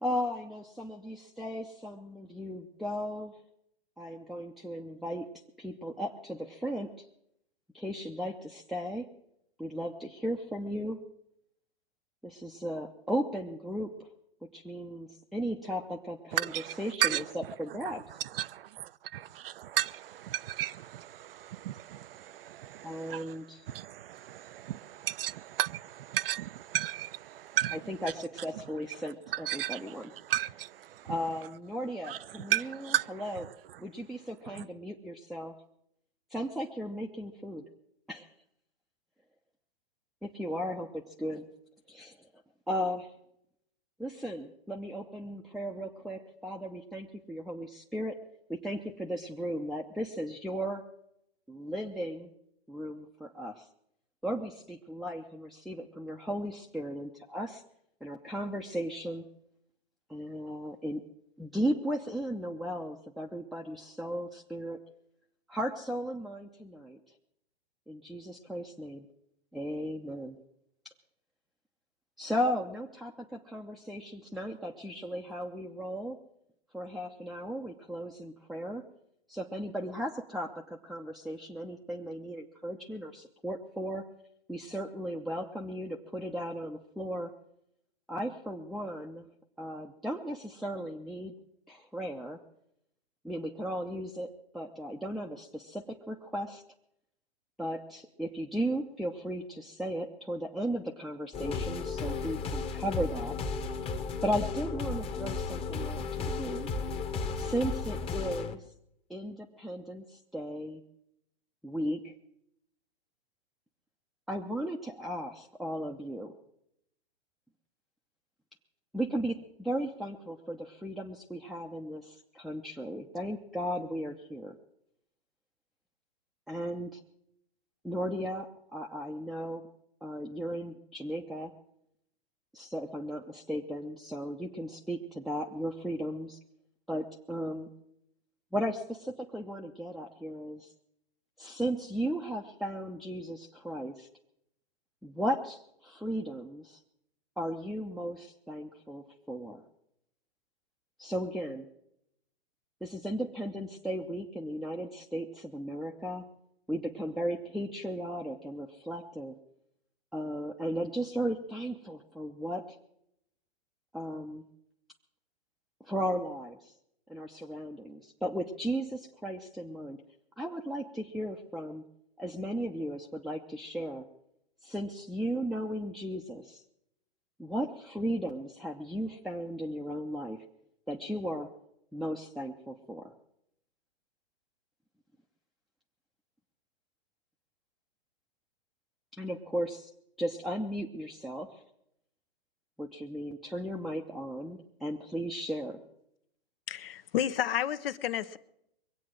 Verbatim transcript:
Oh, I know some of you stay, some of you go. I am going to invite people up to the front in case you'd like to stay. We'd love to hear from you. This is an open group, which means any topic of conversation is up for grabs. And I think I successfully sent everybody one. Uh, Nordia, can you, hello, would you be so kind to mute yourself? Sounds like you're making food. If you are, I hope it's good. Uh, listen, let me open prayer real quick. Father, we thank you for your Holy Spirit. We thank you for this room, that this is your living room for us. Lord, we speak life and receive it from your Holy Spirit into us and our conversation uh, in deep within the wells of everybody's soul, spirit, heart, soul, and mind tonight. In Jesus Christ's name, amen. So, no topic of conversation tonight. That's usually how we roll for a half an hour. We close in prayer. So if anybody has a topic of conversation, anything they need encouragement or support for, we certainly welcome you to put it out on the floor. I, for one, uh, don't necessarily need prayer. I mean, we could all use it, but uh, I don't have a specific request. But if you do, feel free to say it toward the end of the conversation so we can cover that. But I did want to throw something out to you. Since it is Independence Day week, I wanted to ask all of you, we can be very thankful for the freedoms we have in this country. Thank God we are here. And Nordia, I, I know uh, you're in Jamaica, so if I'm not mistaken, so you can speak to that, your freedoms. But um, what I specifically want to get at here is, since you have found Jesus Christ, what freedoms are you most thankful for? So again, this is Independence Day week in the United States of America. We become very patriotic and reflective, uh, and I'm just very thankful for what, um, for our lives and our surroundings. But with Jesus Christ in mind, I would like to hear from as many of you as would like to share. Since you knowing Jesus, what freedoms have you found in your own life that you are most thankful for? And of course, just unmute yourself, which would mean turn your mic on and please share. Lisa, I was just going to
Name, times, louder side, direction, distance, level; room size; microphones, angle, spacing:
voice 1, 0.0-3.3 4.0-5.3 5.6-7.1 7.7-9.1 9.6-11.0 12.2-14.1 14.5-18.0 22.8-23.6 27.7-30.1 31.1-33.4 33.8-35.5 36.3-37.6 38.1-38.3 40.2-41.4 41.9-42.3 42.7-43.1 44.0-48.2 48.5-50.8 51.5-52.3 52.7-53.7 54.2-57.6 58.0-59.2 60.1-61.0 61.4-64.8 65.5-67.0 67.9-69.1 69.5-70.4 70.8-70.9 72.2-76.2 76.7-78.8 79.3-84.1 84.5-87.3 88.1-89.3 89.6-91.3 91.7-92.4 93.2-96.6 97.6-103.4 104.2-106.7 107.4-108.6 109.1-110.8 111.6-112.1 114.3-116.3 118.9-124.6 126.5-127.0 127.8-129.6 130.0-131.5 132.5-136.4 136.9-137.7 138.5-140.7 141.4-144.1 145.0-146.8 147.4-149.6 151.0-151.7 152.8-156.3 156.7-159.4 160.1-162.8 163.9-164.4 165.8-166.7 167.1-170.0 170.4-171.8 172.2-174.0 174.6-176.6 177.4-180.4 180.9-181.5 181.9-183.1 189.1-189.9 190.2-191.6 192.8-195.8, equal, ahead, 0.7 m, -36 dB
voice 2, 16.3-17.2 18.3-23.3 23.7-27.8 29.3-29.8 30.3-31.1 32.1-32.2 32.5-33.2, right 13 dB, 65° right, 0.6 m, -34 dB
sound 1, 101.3-108.6, left 4 dB, 20° left, 1.1 m, -34 dB
voice 3, 196.7-198.4, left 10 dB, 65° left, 1.0 m, -31 dB
22.5 x 8.4 x 6.3 m
hypercardioid pair, 125°, 31 cm